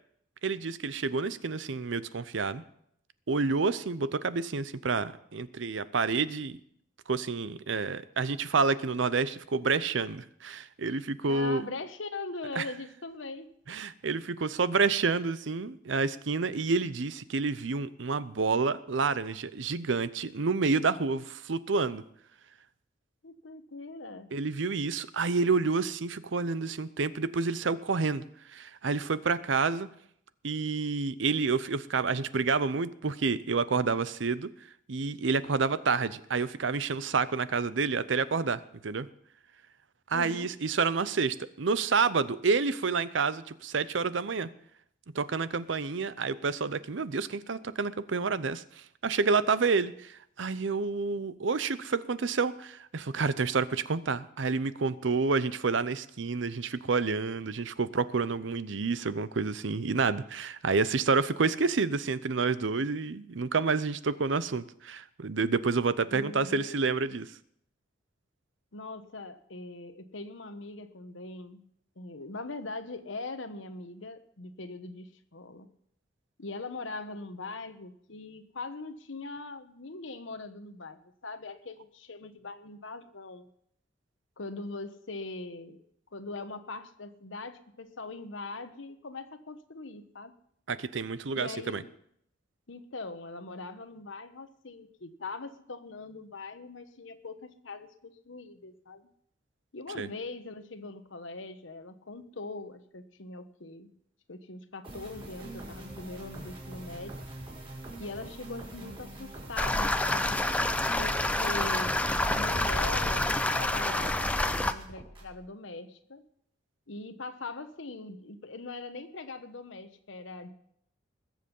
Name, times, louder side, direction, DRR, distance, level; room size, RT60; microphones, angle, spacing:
voice 1, 0.4-2.6 3.3-6.6 7.1-11.6 12.6-12.7 13.7-22.0 24.3-28.2 28.5-29.9 30.4-34.5 34.9-39.1 40.1-44.5 45.1-48.6 49.0-67.3 90.7-91.8 100.0-100.1, right 4 dB, 70° right, 15 dB, 0.7 m, -29 dB
voice 2, 11.3-13.5 23.2-24.3 40.1-40.5 66.1-66.8 68.7-71.6 72.0-75.7 76.4-83.5 84.4-85.8 86.1-90.3 91.3-91.9 92.7-99.1 99.7-103.9 104.3-107.2 108.0-110.4 111.0-116.2 116.9-120.5, left 3 dB, 75° left, 10 dB, 1.1 m, -41 dB
sound 1, 104.8-115.4, right 1 dB, 25° right, 4.8 m, -44 dB
sound 2, 109.6-114.7, left 1 dB, 5° left, 0.5 m, -28 dB
20.5 x 7.7 x 5.4 m, 0.70 s
head